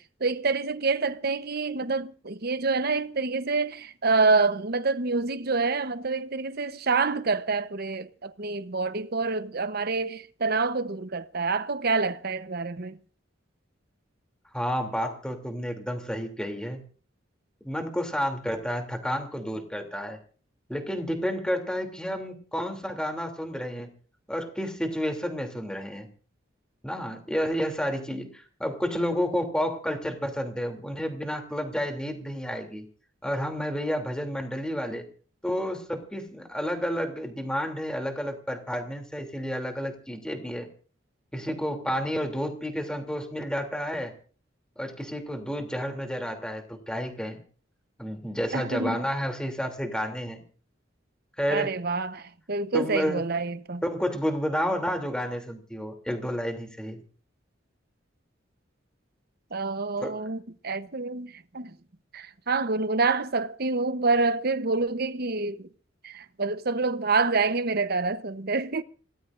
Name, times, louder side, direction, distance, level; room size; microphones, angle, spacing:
voice 1, 0.0-13.0 48.5-49.0 51.5-53.8 59.5-61.8 62.1-65.7 66.0-68.8, right 3 dB, 50° right, 1.0 m, -27 dB
voice 2, 14.5-16.8 17.6-20.2 20.7-23.9 24.3-26.1 26.8-32.8 33.2-35.1 35.4-40.7 41.3-44.1 44.8-47.4 48.0-50.4 51.4-51.7 52.7-53.2 53.8-57.0 60.0-60.2, equal, 5° left, 3.0 m, -30 dB
27.0 x 18.5 x 2.6 m
head